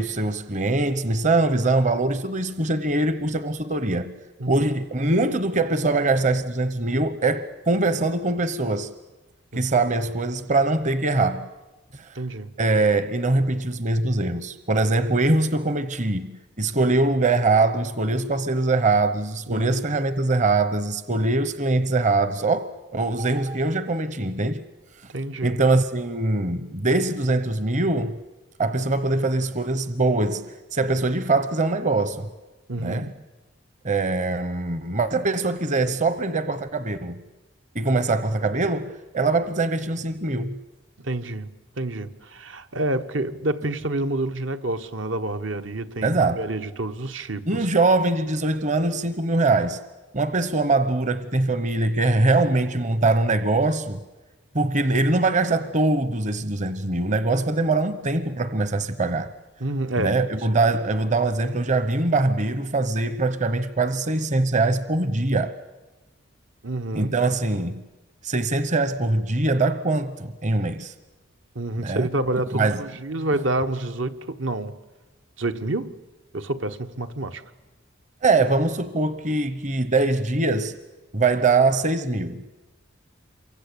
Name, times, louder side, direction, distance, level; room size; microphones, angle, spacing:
voice 1, 0.0-4.1 4.5-8.9 9.6-11.5 12.0-12.1 12.6-24.6 25.4-28.1 28.6-30.5 30.7-32.3 32.8-33.1 33.8-37.2 37.7-40.6 46.0-46.5 47.5-49.8 50.1-54.0 54.5-59.3 60.0-65.5 66.9-67.8 68.2-70.9 71.8-72.1 72.5-72.8 78.2-80.8 81.1-82.4, right 2 dB, 35° right, 0.9 m, -22 dB
voice 2, 4.4-4.7 9.5-9.6 12.1-12.5 19.5-19.8 25.1-25.6 32.7-33.1 41.0-41.5 41.8-47.7 59.6-60.2 66.6-67.1 71.5-74.8 75.4-75.9 76.3-77.4, right 2 dB, 75° right, 1.3 m, -28 dB
28.0 x 24.0 x 8.6 m
head